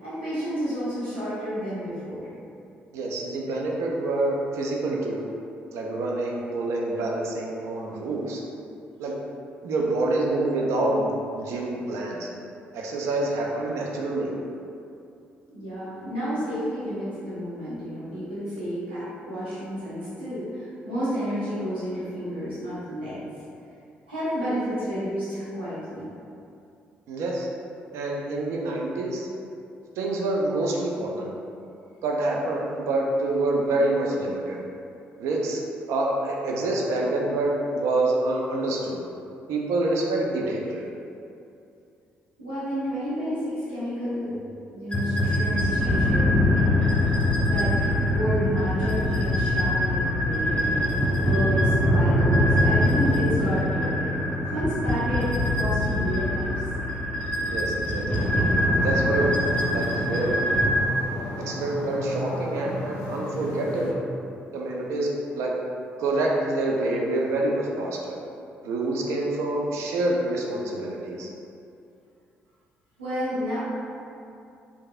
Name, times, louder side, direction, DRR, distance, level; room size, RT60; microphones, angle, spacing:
voice 1, 0.0-2.2 15.5-23.2 24.1-26.1 42.4-44.4 44.7-46.8 47.4-50.6 51.2-54.0 54.5-56.5 73.0-73.6, equal, 85° right, -13 dB, 1.1 m, -30 dB
voice 2, 2.9-5.2 5.7-8.4 9.0-9.1 9.6-12.3 12.7-14.3 27.1-27.5 27.9-29.3 30.0-31.3 32.0-34.6 35.2-35.6 35.9-39.0 39.5-40.9 57.5-58.3 58.8-59.3 59.7-60.8 61.4-64.0 64.5-65.1 65.4-65.5 66.0-68.2 68.6-71.3, right 2 dB, 60° right, -1 dB, 0.5 m, -27 dB
sound 1, 44.9-60.8, left 1 dB, 20° left, 0.7 m, -23 dB
sound 2, 58.1-63.9, left 1 dB, 65° left, 0.4 m, -34 dB
4.5 x 2.7 x 2.3 m, 2.6 s
figure-of-eight pair, 45°, 5 cm